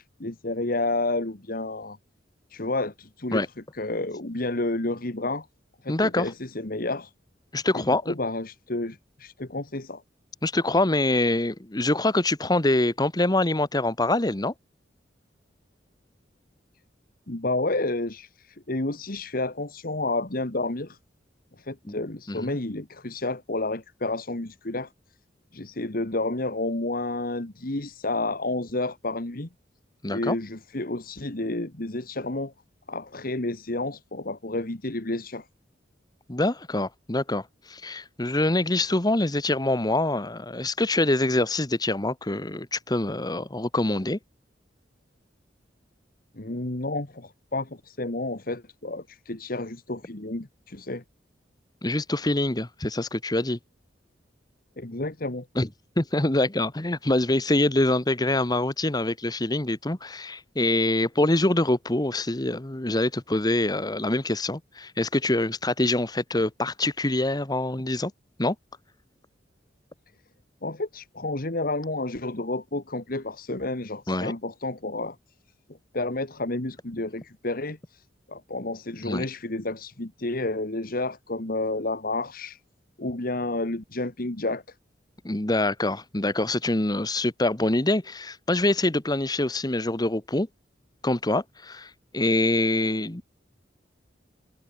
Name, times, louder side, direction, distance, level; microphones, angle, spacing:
voice 1, 0.2-2.0 2.5-3.5 3.7-5.5 5.8-7.1 7.7-10.0 17.3-21.0 21.6-24.9 25.5-29.5 30.1-32.5 32.9-35.5 46.3-51.0 54.8-55.5 70.6-75.2 75.9-78.0 78.3-82.6 83.0-84.6, left 2 dB, 50° left, 1.9 m, -30 dB
voice 2, 5.9-6.3 7.5-8.1 10.4-14.5 21.8-22.0 22.3-22.6 30.0-30.4 36.3-44.2 51.8-53.6 55.5-55.7 56.0-68.1 68.4-68.5 74.1-74.3 79.0-79.2 85.2-90.5 91.0-93.2, left 2 dB, 20° left, 1.3 m, -25 dB
head